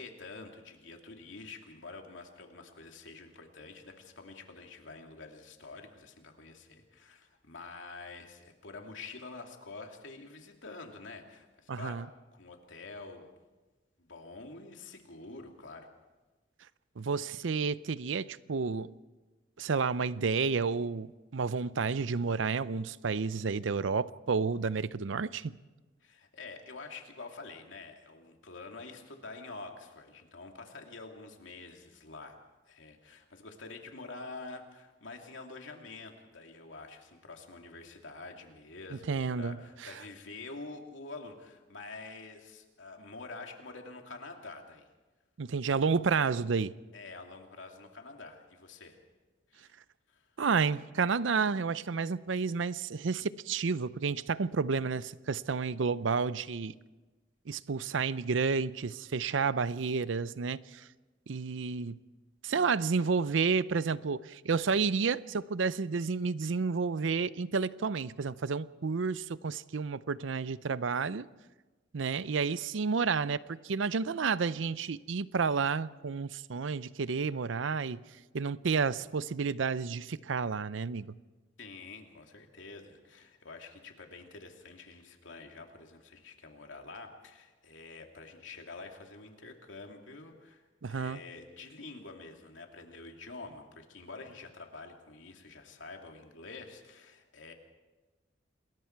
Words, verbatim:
tanto de guia turístico, embora algumas, para algumas coisas sejam importantes, né? Principalmente quando a gente vai em lugares históricos, assim, para conhecer. Mas pôr a mochila nas costas e ir visitando, né? Mas, claro, Aham. com um hotel bom e seguro, claro. Você teria, tipo, sei lá, uma ideia ou uma vontade de morar em algum dos países aí da Europa ou da América do Norte? É, eu acho que igual eu falei, né? Um plano é estudar em Oxford, então eu passaria alguns meses lá. É, mas gostaria de morar mais em alojamento, daí eu acho, assim, próximo à universidade mesmo, Entendo. para viver o, o aluno. Mas ah, morar, acho que eu moraria no Canadá daí. Entendi. A longo prazo daí. É, a longo prazo no Canadá. E você? Ai, Canadá, eu acho que é mais um país mais receptivo, porque a gente está com um problema nessa questão aí global de expulsar imigrantes, fechar barreiras, né? E, sei lá, desenvolver, por exemplo, eu só iria se eu pudesse desen- me desenvolver intelectualmente, por exemplo, fazer um curso, conseguir uma oportunidade de trabalho, né? E aí sim morar, né? Porque não adianta nada a gente ir para lá com um sonho de querer morar e, e não ter as possibilidades de ficar lá, né, amigo? Sim, com certeza. Eu acho que tipo, é bem interessante a gente se planejar, por exemplo, se a gente quer morar lá, é, para a gente chegar lá e fazer um intercâmbio Aham. é, de língua mesmo, né? Aprender o idioma, porque embora a gente já trabalhe com isso, já saiba o inglês, é,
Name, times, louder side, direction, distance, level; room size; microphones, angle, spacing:
voice 1, 0.0-12.0 12.3-13.3 14.0-15.9 26.0-32.4 32.7-44.9 46.9-49.0 49.5-49.7 50.1-50.3 81.6-97.5, left 3 dB, 90° left, 2.7 m, -47 dB
voice 2, 11.7-12.0 17.0-18.9 19.6-25.6 39.1-39.6 39.8-39.9 45.4-46.7 50.4-56.7 57.5-60.8 61.3-62.0 62.4-71.3 71.9-78.0 78.3-81.1 90.8-91.2, right 5 dB, 90° right, 0.6 m, -31 dB
28.0 x 21.0 x 4.6 m
head